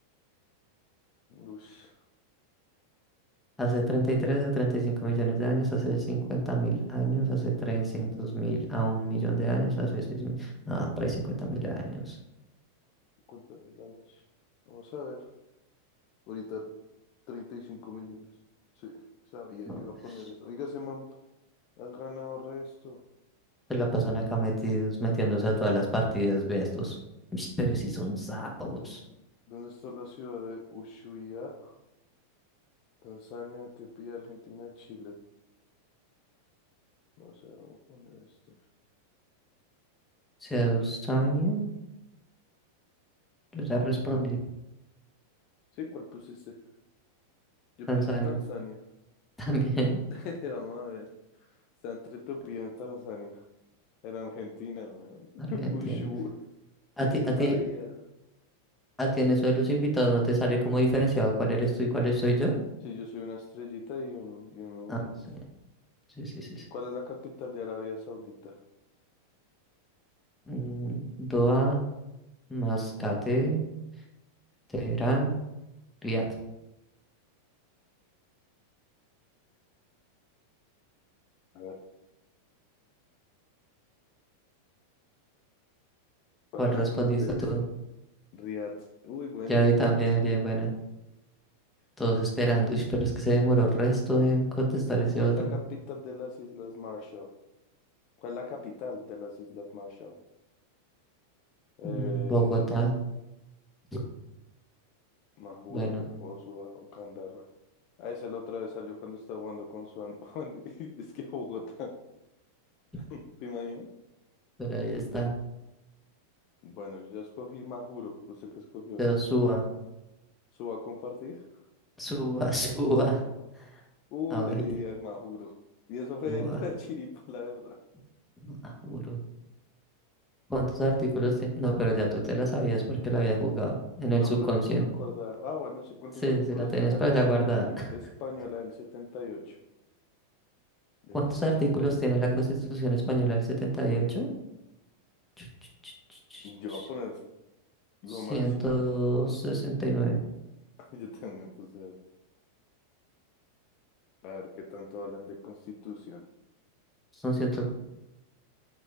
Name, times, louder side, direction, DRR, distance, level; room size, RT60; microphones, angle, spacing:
voice 1, 1.3-1.9 13.3-14.2 14.7-15.3 16.3-16.6 17.3-18.3 18.8-19.0 19.3-21.0 21.8-23.0 29.5-31.7 33.0-35.2 37.2-38.4 45.7-46.6 47.8-48.8 50.1-51.1 51.4-51.5 51.8-53.4 54.0-56.3 57.0-57.9 62.8-65.0 66.7-68.6 81.5-81.8 86.5-87.5 88.3-89.7 95.2-97.3 98.2-100.1 101.8-102.8 105.4-107.4 108.0-111.9 112.9-113.9 116.6-119.0 120.6-121.4 124.1-125.5 125.9-127.7 134.1-139.6 141.0-141.3 146.4-147.2 148.0-148.7 150.8-152.0 154.2-156.2, left 5 dB, 40° left, 1 dB, 0.5 m, -39 dB
voice 2, 3.6-12.2 23.7-27.0 27.3-29.0 40.4-41.6 43.5-44.4 47.9-48.4 49.4-50.0 55.4-56.0 57.0-57.1 57.4-57.5 59.0-62.5 64.9-65.0 65.3-65.4 66.2-66.7 70.5-71.8 72.5-73.6 74.7-75.4 76.0-76.2 86.6-87.6 89.5-90.7 92.0-95.3 101.8-102.9 103.9-104.0 105.7-106.0 114.6-115.3 119.0-119.7 122.0-123.2 124.3-124.5 126.3-126.6 128.5-129.2 130.5-134.8 136.2-137.9 141.1-144.3 145.4-145.5 145.8-145.9 146.3-146.5 148.1-150.2 157.2-157.7, right 2 dB, 5° left, -2 dB, 1.1 m, -27 dB
6.0 x 3.0 x 2.4 m, 0.91 s
figure-of-eight pair, 90°, 0 cm